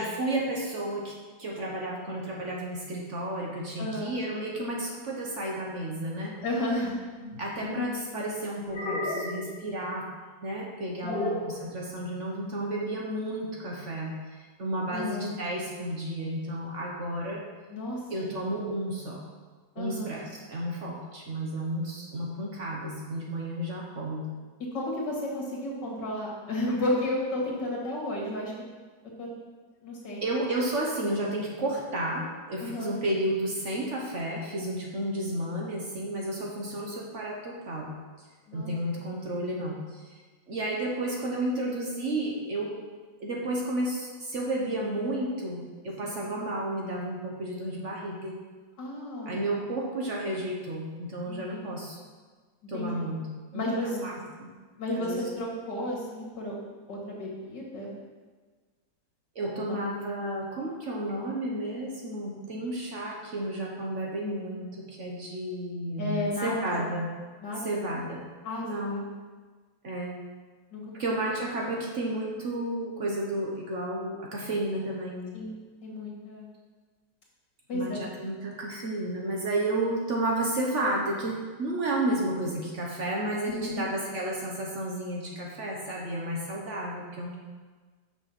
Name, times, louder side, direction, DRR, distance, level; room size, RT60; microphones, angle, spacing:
voice 1, 0.0-6.3 7.4-10.1 10.4-17.4 18.1-19.2 19.8-20.2 20.5-24.2 30.2-37.9 38.5-40.2 40.5-42.7 43.2-48.3 49.3-52.0 52.7-53.2 53.5-54.5 55.0-55.3 59.3-67.1 67.6-68.2 68.6-69.0 69.8-70.2 70.9-75.3 77.7-87.4, right 1 dB, 50° right, -1 dB, 1.2 m, -32 dB
voice 2, 3.8-4.1 6.4-7.0 11.0-11.3 14.9-15.3 17.7-18.3 19.8-20.1 24.7-28.5 29.2-29.3 29.8-30.2 32.6-32.9 38.5-38.7 46.0-46.2 48.8-49.3 51.3-51.8 52.7-53.1 53.5-54.0 54.8-56.6 56.9-57.9 59.4-59.8 66.0-66.9 67.4-67.6 68.4-69.0 70.7-71.0 75.3-76.5 77.7-78.0 83.5-83.8, left 1 dB, 75° left, -3 dB, 2.4 m, -33 dB
sound 1, 7.2-8.0 8.7-9.6 11.0-11.6, left 2 dB, 45° left, 0.9 m, -32 dB
6.2 x 6.1 x 5.8 m, 1.4 s
omnidirectional pair, 1.9 m